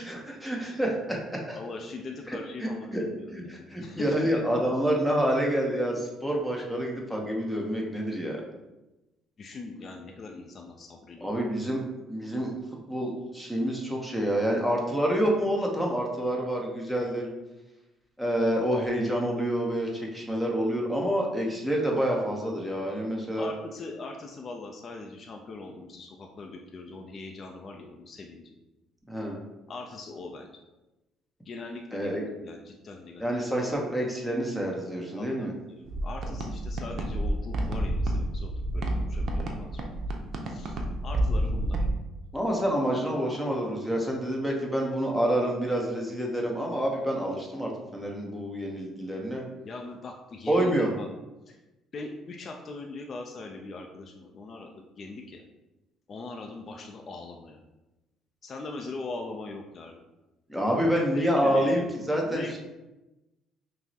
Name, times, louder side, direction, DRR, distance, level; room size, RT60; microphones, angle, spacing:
voice 1, 0.0-1.6 2.6-3.0 3.3-8.4 11.2-11.8 12.1-12.6 12.9-17.3 18.2-23.5 29.1-29.4 31.9-32.2 33.2-35.5 42.3-49.5 50.5-50.9 60.5-61.8 62.1-62.6, equal, 5° left, -1 dB, 0.8 m, -28 dB
voice 2, 1.5-4.3 6.6-6.7 9.4-11.5 23.4-28.5 29.7-30.5 31.5-33.2 35.2-39.8 40.5-41.8 49.6-51.1 51.5-51.6 51.9-55.4 56.1-57.6 58.4-60.0 61.1-62.6, left 3 dB, 40° left, 2 dB, 0.3 m, -41 dB
sound 1, 35.9-41.9, right 1 dB, 55° right, 0.5 m, -29 dB
5.6 x 2.0 x 2.8 m, 1.0 s
cardioid pair, 100°, 0 cm